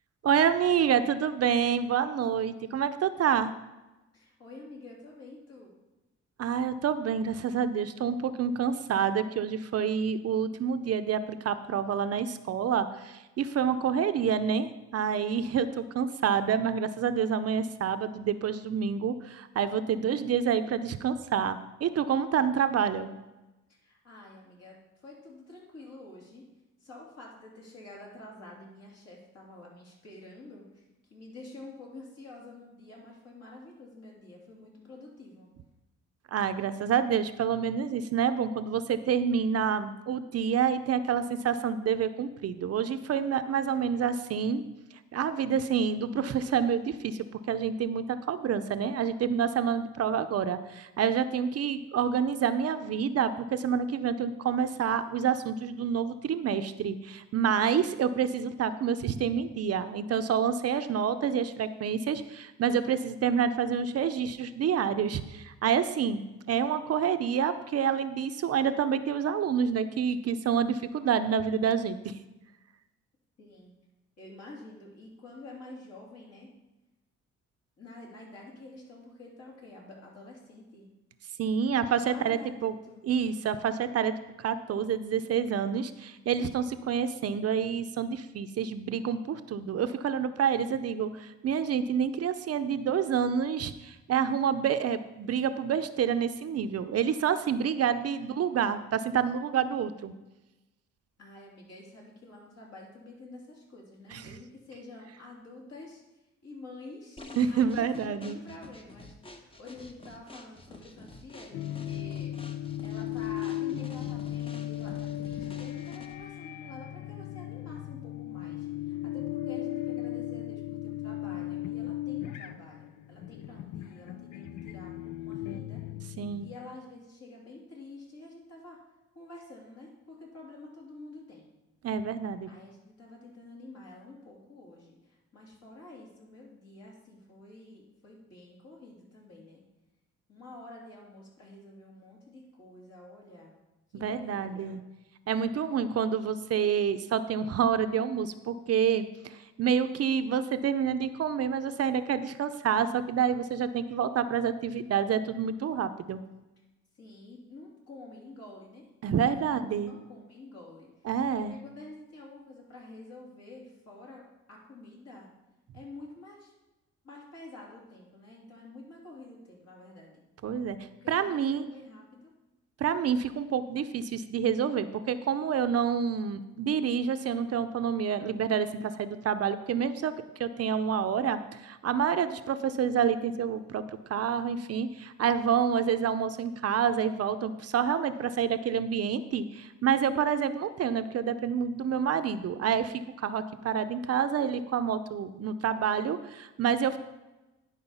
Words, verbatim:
Oi, amiga, tudo bem? Boa noite. Como é que tu tá? Oi, amiga, eu tô bem, tu? Ah, eu tô bem, graças a Deus. Estou um pouquinho cansada, que hoje foi o último dia de aplicar a prova lá na escola e foi uma correria, né? Aí eu tô cansada, mas graças a Deus amanhã é sábado, e depois domingo, aí vou ter dois dias aí para descansar. E tu, como tá no trabalho? Ai, amiga, foi tudo tranquilo hoje. Só o fato de eu ter chegado atrasada e minha chefe tava lá me esperando, que me deixou um pouco ansiosa no dia, mas foi maravilhoso meu dia, foi muito produtivo. Ah, graças a Deus, pelo menos isso, né? É bom quando você termina o dia e tem aquela sensação de dever cumprido. Hoje foi ma- mais ou menos assim. A vida, assim, do professor é meio difícil, porque a gente tem muita cobrança, né? A gente terminou a semana de prova agora. Aí eu já tenho que organizar minha vida, porque semana que vem eu tenho que começar os assuntos do novo trimestre. Mas eu preciso estar com o meu sistema em dia. Então, eu só lancei as notas e as frequências, mas eu preciso terminar de fazer os registros diários. Aí, assim, é uma correria, porque além disso, ainda também tem os alunos, né, que, que são uma dificuldade na vida da gente. Sim, eu imagino. E quando é mais jovem, né? Na, na idade que eles estão, porque tá o quê? Ado- Adolescente. Sim, a faixa etária é Varia tipo, muito. isso, a faixa etária é tipo catorze a dezesseis anos, eles estão se conhecendo, aí são difíceis, brigam por tudo. Eu fico olhando para eles e digo, minha gente, nem criancinha de dois anos é, arruma, be- é, briga por besteira nesse nível. Eles são assim, brigar de, do lugar, tá sentado no lugar do outro. Ai, amiga, e sabe que lá no trabalho também tem dessas coisas, né? Mesmo que sejam adultas e mães, ainda tem Verdade. problemas. Hoje a gente tava falando sobre Franciele, porque ela tá, tem dia que ela tá bem, tem dia que ela tá triste, e aí eu tava conversando com ela para que ela se animasse um pouco mais. Até porque a gente tem que agradecer a Deus por ter um trabalho, e ela tem um trabalho. Ela tem para onde ir, ela tem de onde tirar uma renda. E Sim. ela às vezes chega bem triste e a gente tava conversando, né? Porque problema todo mundo tem. É verdade. Aí a gente tava tentando animar ela um pouco hoje. Mas fora isso, o meu dia, assim, foi, foi bem corrido também, né? Uma hora de almoço para resolver um monte de coisa. Olha, que correria. Verdade. É muito ruim quando você só tem uma hora de almoço, porque meio que você termina de comer, mas você ainda quer descansar, só que daí você já tem que voltar para as atividades, é tudo muito rápido. Sim, não come, engole, né? É Quando é verdade. almoço, não come, engole. Porque É, quando a gente tem alguma coisa para resolver fora a comida, é muito mais, mais pesado o tempo, né? Então é muito mais corrido o tempo, na verdade. pois é. Porque Para para mim, resolver rápido, Para mim fica um pouco difícil isso de resolver, porque como eu não dirijo, assim, eu não tenho autonomia, liberdade assim para sair do trabalho, porque mesmo se eu- que eu tenha uma hora, a maioria dos professores ali tem seu próprio carro, enfim, aí vão, às vezes almoçam em casa e voltam só realmente para sair daquele ambiente, mas eu, por exemplo, não tenho, né, porque eu dependo muito do meu marido, aí fica o carro aqui parado em casa, ele com a moto no trabalho, mas eu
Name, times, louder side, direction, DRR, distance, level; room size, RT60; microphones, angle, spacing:
voice 1, 0.2-3.5 6.4-23.1 36.3-44.6 45.1-72.1 81.4-82.7 83.0-100.1 104.1-104.2 107.4-108.4 126.2-126.5 131.8-132.5 143.9-144.8 145.3-156.2 159.0-159.9 161.1-161.6 170.4-170.8 171.1-171.6 172.8-180.1 180.4-183.8 184.1-197.0, right 7 dB, 55° right, 10 dB, 0.6 m, -28 dB
voice 2, 4.1-5.7 23.7-26.5 26.8-30.8 31.1-35.5 73.4-73.7 74.2-76.5 77.8-80.9 82.0-83.0 98.1-98.3 101.2-106.0 106.4-112.3 112.8-124.9 125.2-125.8 126.1-128.8 129.1-131.5 132.5-139.6 140.3-143.6 143.9-144.8 156.9-158.8 159.2-161.1 161.4-164.2 164.5-165.3 165.7-166.5 167.0-170.2 171.0-172.3, left 2 dB, 55° left, -3 dB, 3.3 m, -48 dB
sound 1, 107.2-116.3, left 2 dB, 20° left, 0.9 m, -50 dB
sound 2, 111.5-126.7, left 14 dB, 75° left, 0.5 m, -36 dB
10.5 x 5.0 x 5.5 m, 1.0 s
cardioid pair, 90°, 30 cm